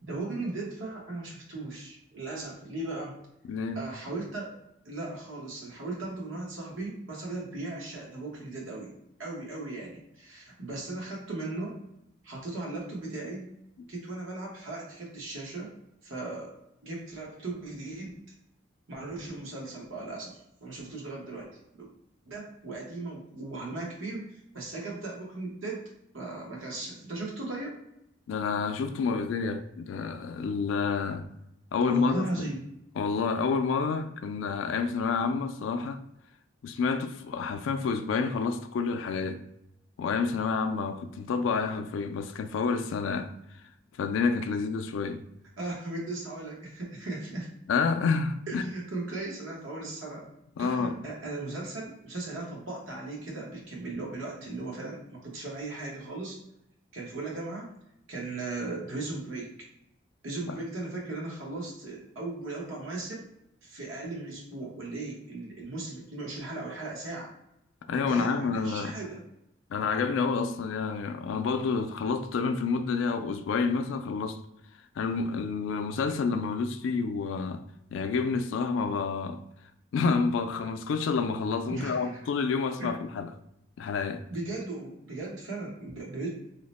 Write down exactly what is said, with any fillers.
The Walking Dead بقى انا ما شفتوش للاسف. ليه بقى؟ ليه؟ آه حاولت لا خالص، انا حاولت اخده من واحد صاحبي مثلا بيعشق ذا ووكينج ديد قوي قوي قوي يعني. بس انا خدته منه، حطيته على اللابتوب بتاعي، جيت وانا بلعب حرقت كارت الشاشه، فجبت لابتوب جديد معلوش المسلسل بقى للاسف، وما شفتوش لغايه دلوقتي. ده وقديمه وحجمها كبير، بس اجي ابدا ووكينج ديد بكسل. انت شفته طيب؟ ده انا شفته مرتين يا ابني. ده ال- اول والله مره. العظيم. والله اول مره كنا ايام ثانويه عامه الصراحه، وسمعته في حرفيا في اسبوعين خلصت كل الحلقات. وايام ثانويه عامه كنت مطبق عليها حرفيا، بس كان في اول السنه يعني. فالدنيا كانت لذيذه شويه. اه كنت لسه هقول لك. اه. كان كويس انا في اول السنه. اه. انا المسلسل المسلسل اللي انا طبقت عليه كده بالك- باللي هو- بالوقت اللي هو فعلا ما كنتش فاهم اي حاجه خالص، كان في اولى جامعه. كان بريزون بريك. بريزون بريك ده انا فاكر ان انا خلصت اول اربع مواسم في اقل من اسبوع، ولا ايه ال- الموسم اتنين وعشرين حلقه والحلقه ساعه. ايوه انا عارف. ده مفيش انا حاجه. انا عجبني أوي أصلا يعني. أنا برضه خلصته تقريبا في المدة دي أو أسبوعين مثلا خلصته. أنا الم- المسلسل لما بدوس فيه ويعجبني الصراحة ما ب... ما بمسكوتش إلا لما أخلصه. ممكن أقعد طول اليوم أسمع في الحلقة الحلقات. بجد بجد فعلا.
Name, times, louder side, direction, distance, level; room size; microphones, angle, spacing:
voice 1, 0.0-3.2 3.7-4.6 4.8-8.9 9.2-11.8 12.2-13.5 13.9-15.7 16.0-16.5 16.8-18.1 18.9-21.5 21.7-21.9 22.3-24.2 24.5-25.8 26.1-27.8 31.9-32.7 45.6-47.5 48.5-50.3 50.6-56.4 56.9-57.7 58.1-59.5 60.2-63.3 63.6-67.3 67.9-69.2 81.7-82.3 82.8-83.0 84.3-86.3, right 2 dB, 85° right, 1.0 m, -37 dB
voice 2, 3.5-3.8 28.3-31.3 31.7-32.3 33.0-36.0 36.6-39.4 40.0-43.3 44.0-45.3 47.7-48.6 50.6-51.0 60.5-60.6 67.9-69.0 69.7-74.4 75.0-77.6 77.9-79.4 79.9-83.3 83.8-84.2, left 5 dB, 75° left, 0.3 m, -29 dB
2.8 x 2.1 x 4.0 m
head